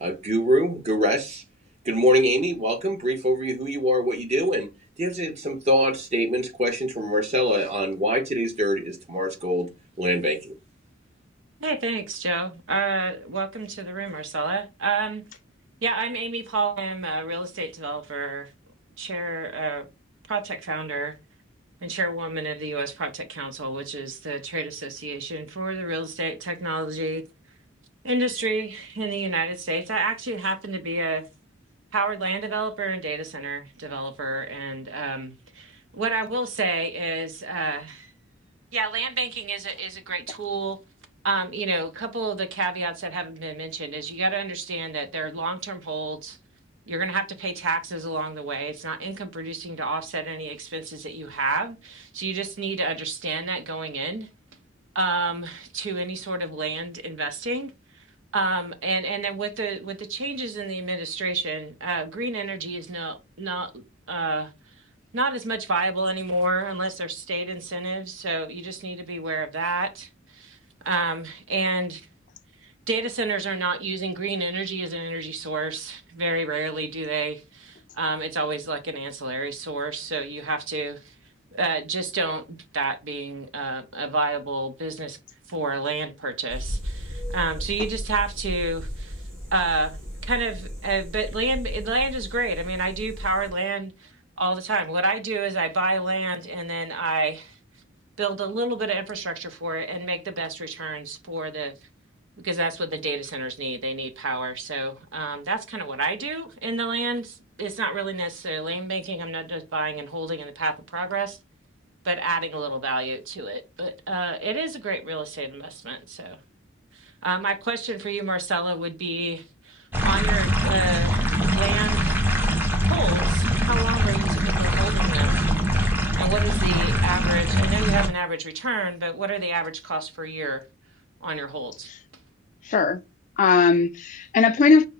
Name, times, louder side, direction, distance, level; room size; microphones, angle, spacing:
voice 1, 0.0-1.4 1.8-4.7 5.0-9.7 10.0-10.5, equal, 35° right, 0.9 m, -24 dB
voice 2, 11.6-15.2 15.8-18.5 19.0-19.9 20.3-21.2 21.8-27.2 28.0-31.3 31.9-38.1 38.7-40.8 41.2-46.4 46.9-54.3 54.9-57.7 58.3-64.5 65.1-70.6 70.8-72.1 72.6-81.1 81.5-85.2 85.5-89.1 89.5-94.1 94.4-97.5 98.2-101.7 102.4-111.4 112.0-116.4 116.9-122.2 122.9-125.4 125.9-130.6 131.2-131.9, right 3 dB, 90° right, 0.7 m, -29 dB
sound 1, 86.5-93.5, equal, 50° right, 2.7 m, -35 dB
sound 2, 119.9-128.1, equal, 10° right, 0.6 m, -22 dB
voice 3, 132.7-133.0 133.4-134.9, left 4 dB, 40° left, 0.3 m, -18 dB
5.3 x 2.1 x 3.8 m
head